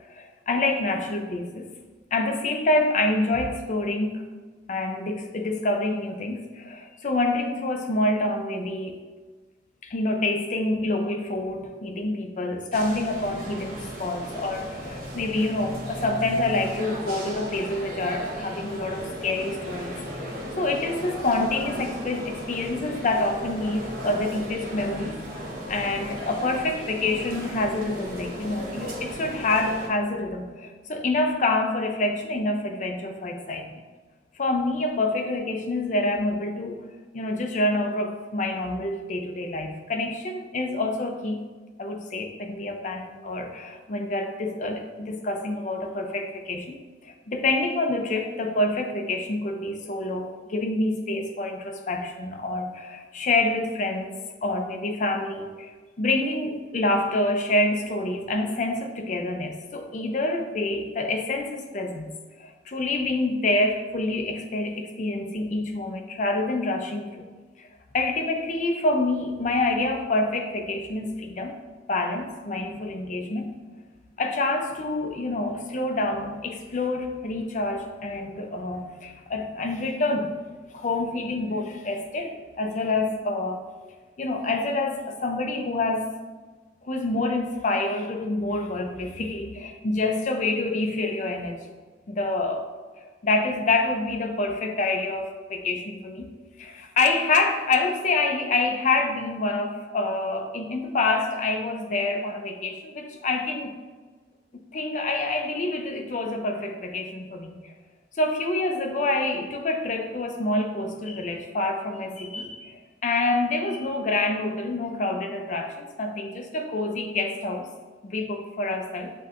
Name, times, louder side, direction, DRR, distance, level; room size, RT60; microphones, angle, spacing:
voice 1, 0.1-1.7 2.1-4.3 4.7-9.0 9.8-25.2 25.7-33.8 34.4-36.8 37.1-41.4 41.8-46.8 47.0-54.2 54.4-55.7 56.0-67.3 67.6-67.7 67.9-71.5 71.9-73.5 74.2-80.3 80.7-83.6 84.2-86.1 86.8-91.7 92.1-92.6 93.0-96.3 96.6-103.7 104.7-107.7 108.2-117.7 118.0-119.1, left 2 dB, 40° left, 4 dB, 0.5 m, -27 dB
sound 1, 12.7-29.9, equal, 55° right, 0.8 m, -36 dB
7.4 x 2.7 x 2.5 m, 1.4 s
head